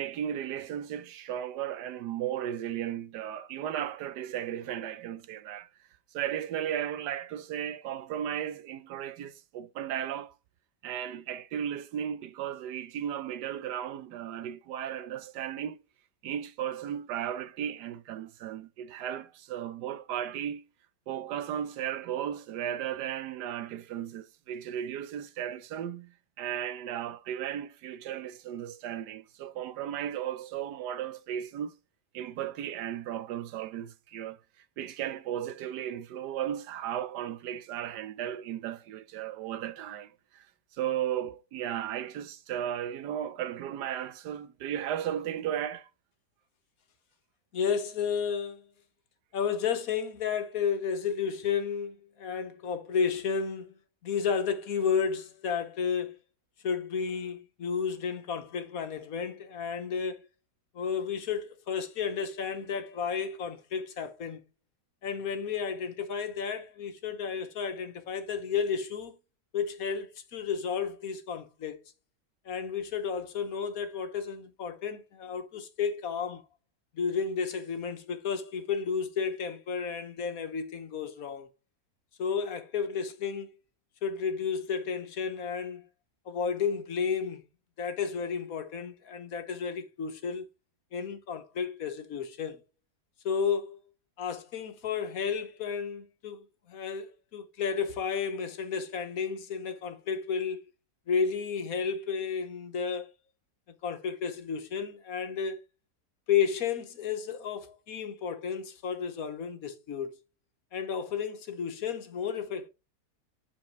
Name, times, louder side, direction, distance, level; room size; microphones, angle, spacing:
voice 1, 0.0-5.7 6.1-10.3 10.8-15.8 16.2-20.6 21.1-31.7 32.1-34.4 34.8-40.5 40.7-45.9, right 10 dB, 80° right, 1.3 m, -35 dB
voice 2, 47.5-48.6 49.3-53.8 54.0-56.2 56.6-60.2 60.7-64.4 65.0-69.2 69.5-71.8 72.4-76.4 76.9-81.5 82.2-83.5 84.0-85.8 86.2-87.4 87.8-90.5 90.9-92.6 93.2-93.8 94.2-100.6 101.1-103.1 103.8-105.6 106.3-110.2 110.7-112.7, left 6 dB, 60° left, 1.4 m, -32 dB
7.8 x 4.2 x 4.6 m
omnidirectional pair, 1.8 m